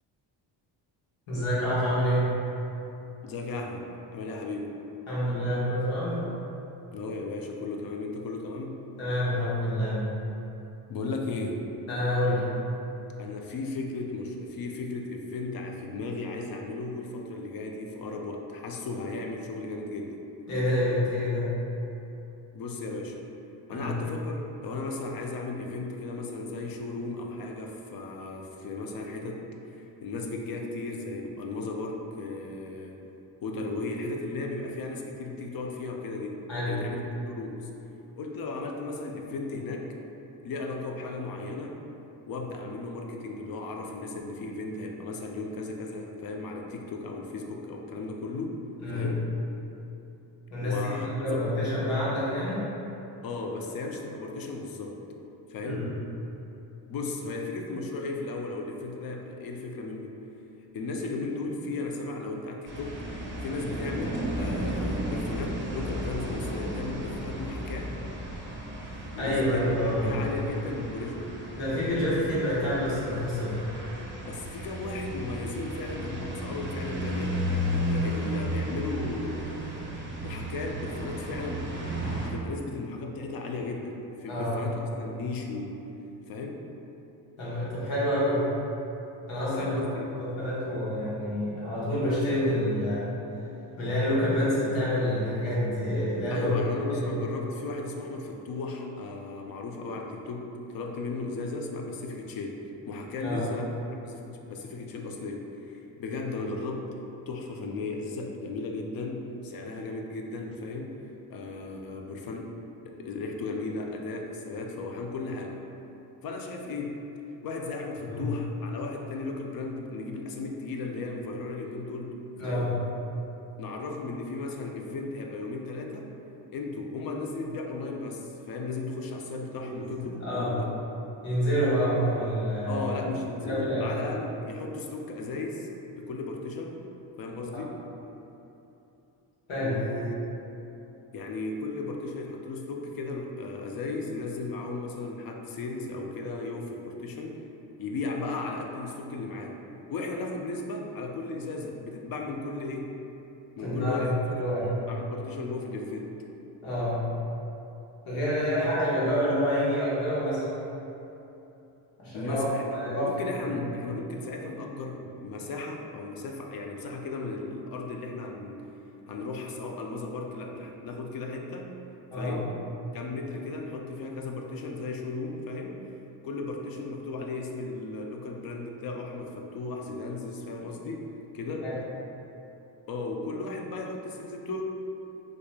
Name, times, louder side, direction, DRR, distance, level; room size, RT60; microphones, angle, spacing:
voice 1, 1.3-2.3 5.1-6.2 9.0-10.0 11.9-12.4 20.5-21.5 23.7-23.9 36.5-36.8 48.8-49.1 50.5-52.7 55.6-55.9 68.9-70.2 71.5-73.6 84.3-84.7 87.4-88.4 89.3-89.7 90.1-93.1 93.8-96.5 96.9-97.1 103.2-103.5 118.1-118.3 122.4-122.7 129.6-130.6 131.2-133.1 133.4-133.9 137.5-137.6 139.5-139.8 153.6-154.8 156.6-157.0 158.0-160.5 162.0-162.5 162.7-163.1 163.4-163.6 172.1-172.4 181.6-181.7, equal, 85° left, -8 dB, 1.3 m, -28 dB
voice 2, 3.2-4.8 6.9-8.8 10.9-11.7 13.2-20.2 22.5-23.2 23.7-33.0 33.4-37.7 38.2-39.9 40.4-41.8 42.3-48.6 48.9-49.3 50.6-51.5 53.2-55.0 55.5-55.9 56.9-60.1 60.7-63.0 63.4-68.0 69.1-71.3 74.2-77.4 77.7-79.9 80.2-81.7 82.1-85.8 86.3-86.7 89.5-90.1 96.3-106.9 107.3-111.0 111.3-112.6 112.9-115.6 116.2-117.1 117.4-122.7 123.6-126.1 126.5-130.7 132.7-135.7 136.0-136.8 137.2-137.7 139.6-140.3 141.1-147.4 147.8-149.6 149.9-152.9 153.6-154.4 154.9-156.2 162.1-168.7 169.1-171.7 172.1-172.5 172.9-175.9 176.2-181.7 182.9-184.6, left 3 dB, 50° left, 2 dB, 0.5 m, -35 dB
sound 1, 62.7-82.3, equal, 25° right, 0.6 m, -34 dB
3.8 x 3.0 x 2.2 m, 3.0 s
cardioid pair, 85°, 46 cm